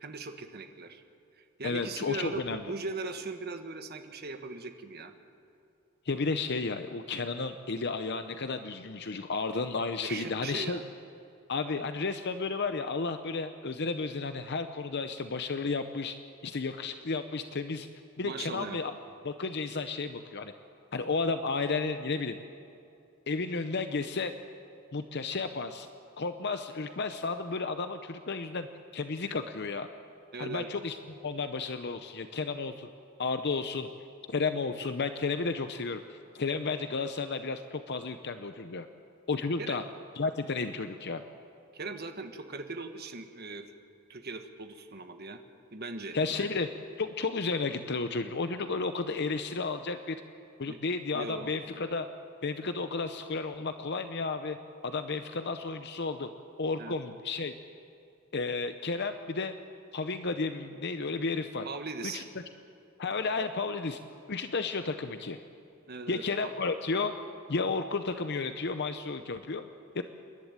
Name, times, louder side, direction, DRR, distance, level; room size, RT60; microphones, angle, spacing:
voice 1, 0.0-1.0 1.4-5.1 10.0-10.8 18.2-18.8 30.3-30.7 39.6-39.8 41.7-43.7 44.1-45.4 45.7-46.5 50.7-50.8 51.1-51.5 56.8-56.9 61.6-62.2 65.9-66.5, right 3 dB, 45° right, 6 dB, 1.4 m, -39 dB
voice 2, 1.6-2.6 6.1-10.8 11.5-16.2 16.4-17.9 18.2-18.9 19.2-20.5 20.9-22.4 23.3-24.3 24.9-25.9 26.2-28.7 28.9-29.9 30.4-31.0 31.2-32.9 33.2-33.9 34.3-36.0 36.3-38.9 39.3-39.8 40.2-41.2 46.1-46.7 47.0-50.2 50.6-52.1 52.4-54.6 54.8-56.3 56.6-57.5 58.3-59.5 59.9-61.7 62.1-62.2 63.0-64.0 64.3-65.4 66.1-67.1 67.5-69.7 69.9-70.0, left 4 dB, 50° left, 9 dB, 0.7 m, -32 dB
28.5 x 11.5 x 8.9 m, 2.6 s
head